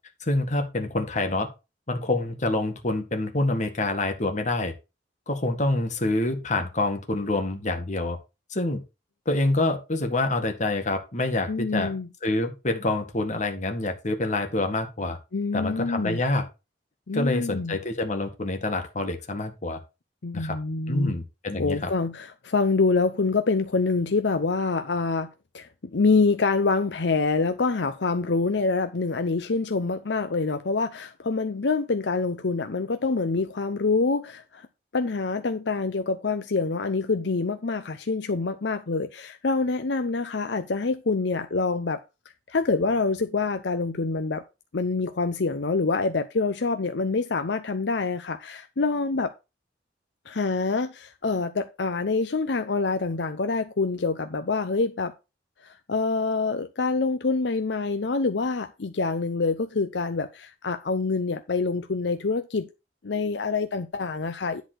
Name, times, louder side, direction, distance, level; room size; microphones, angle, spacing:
voice 1, 0.2-1.5 1.9-4.7 5.3-8.2 8.5-8.8 9.2-11.9 12.2-15.2 15.5-16.5 17.1-19.8 20.3-20.6 20.9-21.9, left 2 dB, 45° left, 1.8 m, -26 dB
voice 2, 11.5-12.1 15.3-16.2 17.1-17.8 20.2-21.1 21.6-25.3 25.5-34.7 34.9-42.0 42.5-44.4 44.7-49.3 50.3-55.1 55.6-62.7 63.0-64.6, left 4 dB, 75° left, 0.7 m, -26 dB
10.5 x 4.1 x 6.2 m
head